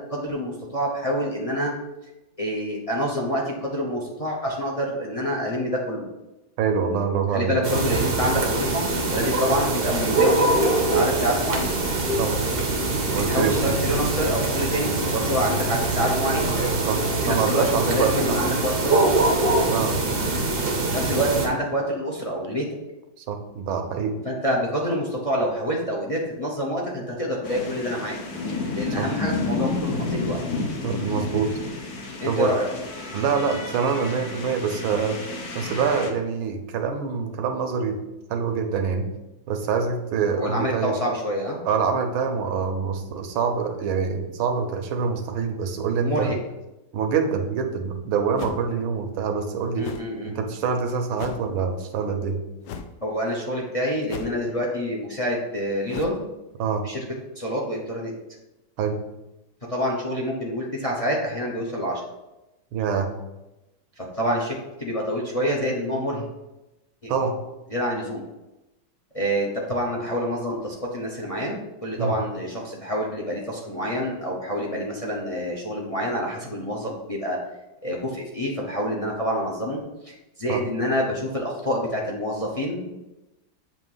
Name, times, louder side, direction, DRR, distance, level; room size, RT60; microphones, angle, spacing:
voice 1, 0.0-1.7 2.4-6.1 7.3-8.9 9.1-11.7 13.1-16.5 17.2-19.3 20.9-22.6 24.2-28.2 28.7-30.4 32.2-32.7 40.3-41.6 46.0-46.4 49.7-50.4 53.0-56.2 56.8-57.0 57.4-58.1 59.7-62.0 64.0-66.3 67.0-67.1 67.7-68.2 69.1-77.4 77.8-83.0, equal, 35° left, -2 dB, 0.5 m, -27 dB
voice 2, 6.6-7.5 12.2-12.4 13.1-13.6 16.9-17.0 17.3-18.4 19.7-20.0 23.2-24.1 29.0-29.1 30.8-31.5 32.2-32.5 33.1-35.2 35.5-38.0 38.3-39.1 39.5-40.9 41.6-46.3 46.9-49.9 50.3-52.4 56.6-56.8 58.8-59.0 62.7-63.1 67.1-67.4 72.0-72.2 80.5-80.6, right 6 dB, 80° right, 5 dB, 1.6 m, -25 dB
sound 1, 7.6-21.5, right 2 dB, 50° right, 0.7 m, -23 dB
sound 2, 27.4-36.1, left 3 dB, 55° left, 1.4 m, -31 dB
sound 3, 48.4-48.8 49.8-50.1 51.2-51.5 52.6-53.0 54.1-54.6 55.9-56.2, left 6 dB, 75° left, 1.0 m, -36 dB
7.8 x 2.9 x 5.5 m, 0.98 s
omnidirectional pair, 2.2 m